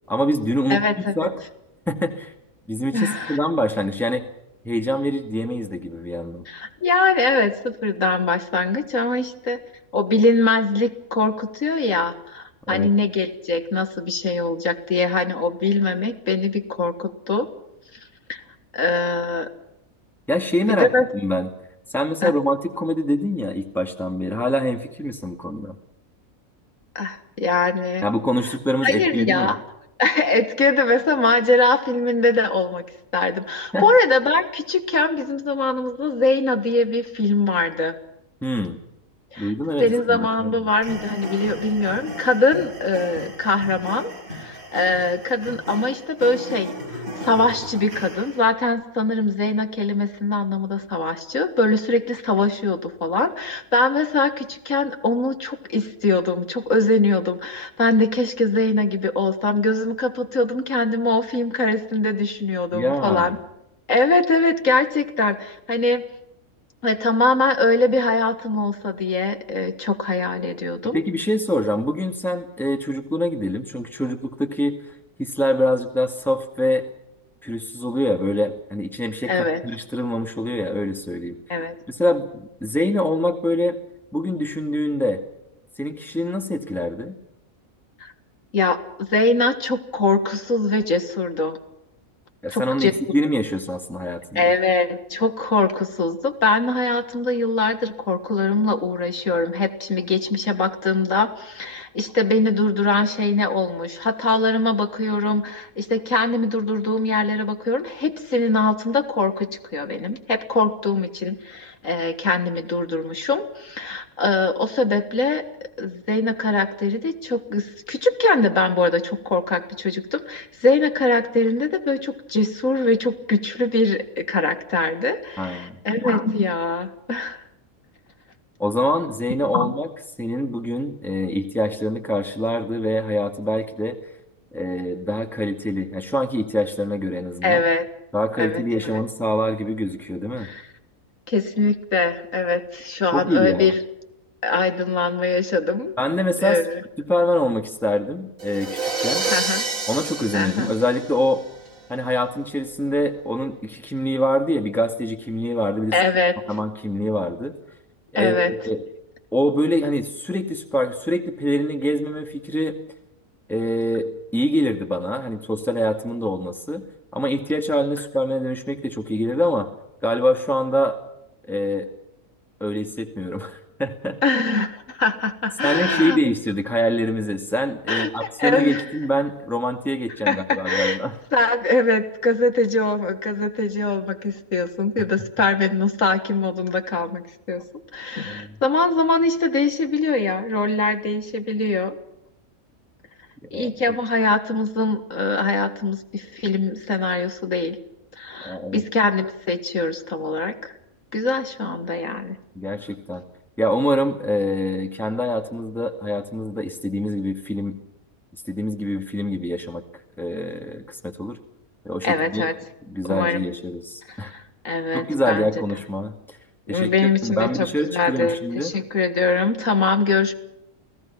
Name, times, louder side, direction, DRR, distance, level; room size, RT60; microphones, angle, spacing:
voice 1, 0.1-1.3 1.9-2.3 2.7-4.2 4.6-6.4 12.7-12.9 20.3-20.9 21.1-21.5 21.9-25.8 28.0-29.5 33.7-33.9 38.4-38.8 39.4-40.5 62.7-63.4 70.9-74.8 75.2-76.8 77.4-81.4 81.9-83.8 84.1-85.2 85.8-87.2 92.4-94.5 125.4-125.8 128.6-129.9 130.2-134.0 134.5-137.6 138.1-140.5 143.1-143.7 146.0-146.6 147.1-149.3 149.9-151.4 151.9-156.0 156.5-157.5 158.1-158.8 159.3-162.7 163.5-166.9 167.1-169.7 170.0-171.0 171.5-171.9 172.6-174.2 175.6-181.1 188.3-188.6 193.5-193.7 198.4-198.8 202.6-203.2 203.6-207.8 208.5-209.8 210.2-211.4 211.8-212.5 212.9-214.3 214.9-216.1 216.7-218.7, left 1 dB, ahead, 4 dB, 2.2 m, -24 dB
voice 2, 0.7-1.3 2.9-3.4 6.5-9.6 9.9-17.5 18.3-18.4 18.7-19.5 20.7-21.1 22.2-22.3 27.0-28.1 28.8-29.6 30.0-32.8 33.1-38.0 39.3-39.5 39.8-46.7 47.0-63.4 63.9-66.0 66.8-71.0 79.3-79.6 81.5-81.7 88.0-88.1 88.5-91.6 92.5-92.9 94.4-115.4 115.8-127.4 129.5-129.7 137.4-137.9 138.4-139.0 140.4-140.6 141.3-143.8 144.4-146.0 146.4-146.8 149.3-149.6 150.3-150.7 155.9-156.5 158.2-158.5 174.2-176.2 177.9-178.9 180.3-181.0 181.3-187.6 187.9-192.0 193.5-197.8 198.2-200.7 201.1-202.4 212.0-212.5 213.1-213.4 214.1-215.5 216.7-220.3, left 3 dB, 65° left, 8 dB, 2.1 m, -22 dB
sound 1, 40.8-48.4, equal, 35° right, 7.5 m, -35 dB
sound 2, 148.4-151.7, right 3 dB, 65° right, 3.0 m, -27 dB
29.0 x 18.0 x 5.9 m, 0.85 s
omnidirectional pair, 1.5 m